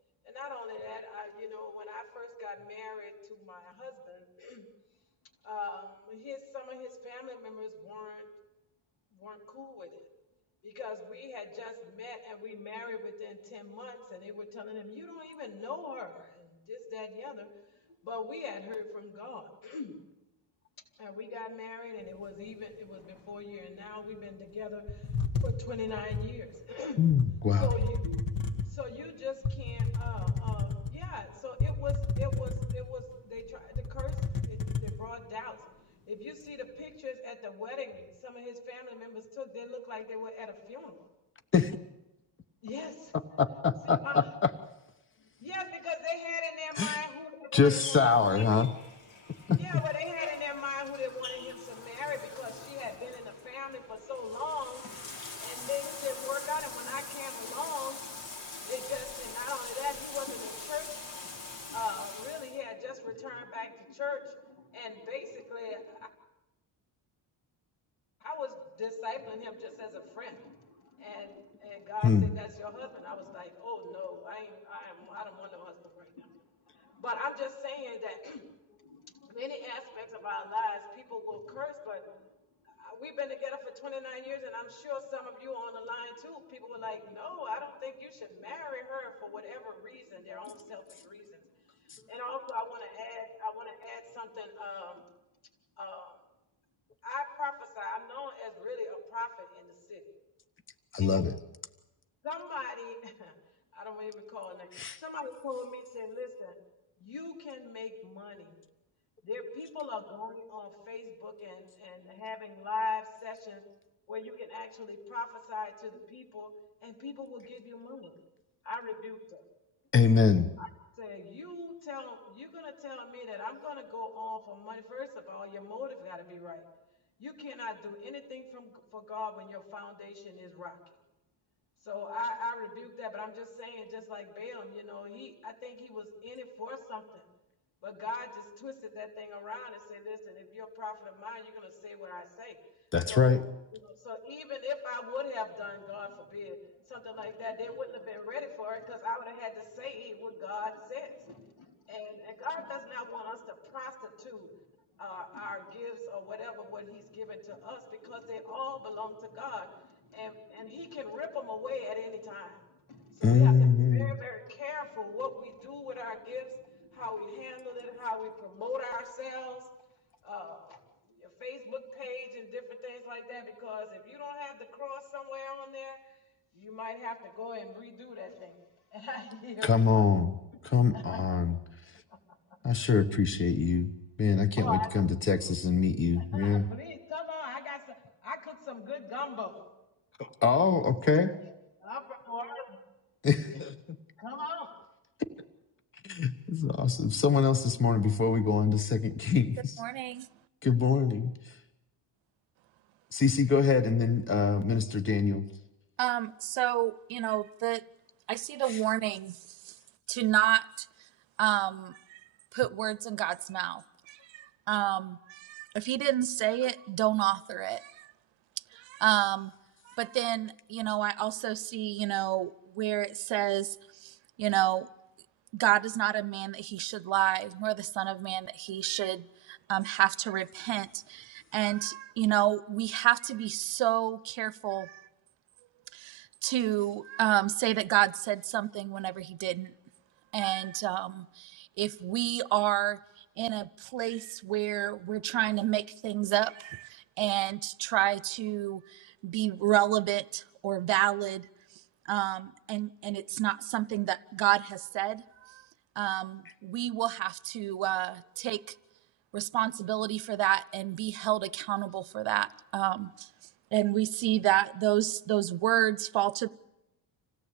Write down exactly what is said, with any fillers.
And not only that, I, you know, when I first got married to my husband, um, his some of his family members weren't weren't cool with it because we had just met and we married within ten months, and they were telling him, "You don't even know her," and this, that, and the other. But we had heard from God, and we got married, and it was even it was before a year, and now we've been together for twenty-nine years. Wow. So you, so you just can't. Uh, uh, yeah. So it was. It was. It was. They tried to curse. It, they brought doubts. If you see the pictures at the wedding, some of his family members took. They looked like they were at a funeral. Yes. See, uh, yes, because they had in their mind who. Just sour, huh? Yeah, but they had in their mind who they wanted him to marry because she had been in the family for so long, and things didn't work out. And when I came along, they just, and not only that, he wasn't in church. Uh, really, he had just returned back to church, and basically, I, I was discipling him just as a friend. And and God hmm. said, "That's your husband." I was like, "Oh no, I ain't, I am, I don't want no husband right now." But I'm just saying that many aspects of our lives, people will curse, but we've been together for twenty-nine years, and I'm sure some of you on the line too, people were like, "No, I don't think you should marry her," for whatever reason, their own selfish reasons. And also, I want to add, I want to add something. Um, uh, I prophesy. I'm known as really a prophet in the city. I love it. Somebody, I don't even call it name. Somebody told me, said, "Listen, you can make money. There, people are going on Facebook and, and having live sessions where you can actually prophesy to the people, and people will give you money." I rebuked them. Amen. I said, "You tell, you're gonna tell me that I'm gonna go on for money? First of all, your motive got to be right. You cannot do anything from for God when your foundation is rocky." So I, I rebuked that, but I'm just saying, just like Balaam, you know, he I think he was in it for something. But God just twisted that thing around and said, "Listen, if you're a prophet of mine, you're going to say what I say." That's so, right. You know, so even if I would have done, God forbid, something like that, they wouldn't have been ready for it because I would have had to say what God says. And, and God does not want us to prostitute uh, our gifts or whatever, what he's given to us, because they all belong to God. And, and he can rip them away at any time. So mm-hmm. we have to be very, very careful what we do with our gifts, how we handle it, how we promote ourselves, uh, your Facebook page and different things like that, because if you don't have the cross somewhere on there, you might have to go and redo that thing. Come on. Come on. I sure appreciate you. Man, I can't oh, wait to come to Texas and meet you. Yeah. Please, come on. I got some, I cooked some good gumbo. Oh, okay. Come on. That's awesome. Someone else this morning before we go on to Second Kings. Good morning. Good morning. Cece, go ahead, and then uh, Minister Daniel. Um, so, you know, the I see the warning to not um, put words in God's mouth. Um, if he didn't say it, don't author it. Um, but then, you know, I also see, you know, where it says, you know, God is not a man that he should lie, nor the son of man that he should um, have to repent. And, you know, we have to be so careful to um, say that God said something whenever he didn't. And um, if we are in a place where we're trying to make things up and try to be relevant or valid, um, and, and it's not something that God has said, um, we will have to uh, take responsibility for that and be held accountable for that. Um, and we see that those those words fall to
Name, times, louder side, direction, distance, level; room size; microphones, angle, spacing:
voice 1, 0.2-4.7 5.4-8.3 9.1-10.1 10.6-17.5 18.0-19.9 21.0-25.0 25.4-27.0 27.6-28.2 28.7-34.2 34.5-35.6 36.1-41.0 42.6-43.2 44.0-44.2 45.4-48.7 49.6-66.1 68.2-76.4 76.7-78.4 78.8-82.3 82.6-91.4 92.1-95.0 95.8-96.2 97.0-100.0 101.0-101.4 102.2-103.3 103.7-104.7 105.0-106.5 107.0-108.6 109.2-113.6 114.1-116.5 116.8-118.1 118.6-119.4 120.6-120.7 121.0-126.6 127.2-131.0 131.8-137.3 137.8-142.6 143.1-143.4 143.8-146.6 146.9-154.5 155.0-169.6 170.2-170.8 171.1-176.0 176.5-178.6 178.9-180.1 180.7-181.2 184.6-184.9 185.3-185.5 186.2-188.0 188.2-189.6 191.8-192.8 193.5-193.6 194.2-194.7, left 4 dB, 85° left, 4.1 m, -40 dB
sound 1, 24.9-26.3 27.1-27.3 27.6-28.8 29.4-31.1 31.6-33.0 33.4-33.5 33.8-35.0, left 4 dB, 45° left, 2.5 m, -31 dB
voice 2, 27.0-27.7 41.5-41.8 43.4-44.5 46.8-47.0 47.5-48.7 49.5-49.6 72.0-72.3 91.9-92.0 100.9-101.3 104.8-105.0 119.9-120.5 142.9-143.4 163.2-164.1 179.6-180.4 180.6-181.6 182.6-183.9 184.2-186.6 190.4-191.3 193.2-193.7 196.0-199.8 200.6-201.6 203.1-205.4 208.7-208.8, left 6 dB, 25° left, 1.1 m, -25 dB
Bathtub (filling or washing), 47.7-62.6, left 3 dB, 70° left, 5.2 m, -44 dB
voice 3, 199.8-200.3 206.0-207.8 208.3-209.4 209.7-209.8 210.1-210.9 211.4-212.2 212.5-218.1 218.7-219.5 219.9-223.8 224.0-224.9 225.5-235.1 235.9-239.7 240.3-243.0 243.4-251.5 252.1-255.6 256.0-258.7 259.3-263.3 263.7-266.5, right 16 dB, 70° right, 0.8 m, -29 dB
26.5 x 17.0 x 8.4 m
cardioid pair, 125°, 47 cm